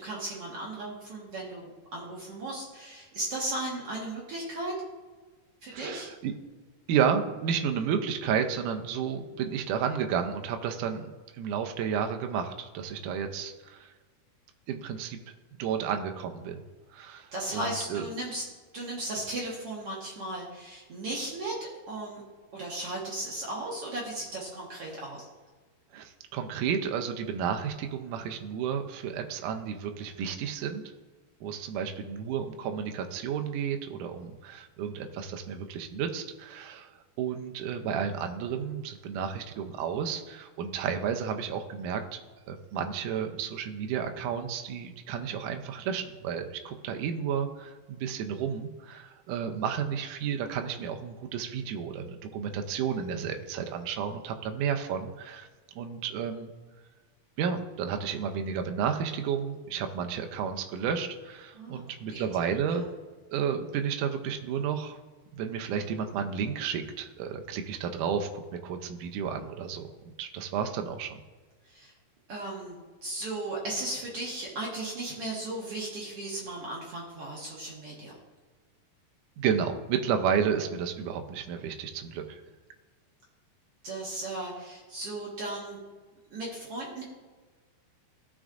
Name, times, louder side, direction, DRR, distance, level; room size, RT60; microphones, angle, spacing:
voice 1, 0.0-4.7 5.6-6.1 17.3-18.4 18.7-22.2 22.5-25.3 61.5-62.3 62.7-62.8 71.6-71.9 72.3-72.7 73.0-78.1 83.8-85.8 86.3-87.0, right 2 dB, 60° right, -4 dB, 1.7 m, -36 dB
voice 2, 5.7-6.3 6.9-13.9 14.7-15.2 15.5-16.6 16.9-18.1 25.9-30.9 31.4-36.9 37.2-42.2 42.5-55.5 55.8-56.5 57.4-62.8 63.3-65.0 65.4-69.9 70.2-71.2 79.4-82.4, right 7 dB, 85° right, 5 dB, 1.8 m, -32 dB
15.0 x 6.2 x 2.5 m, 1.3 s
omnidirectional pair, 4.4 m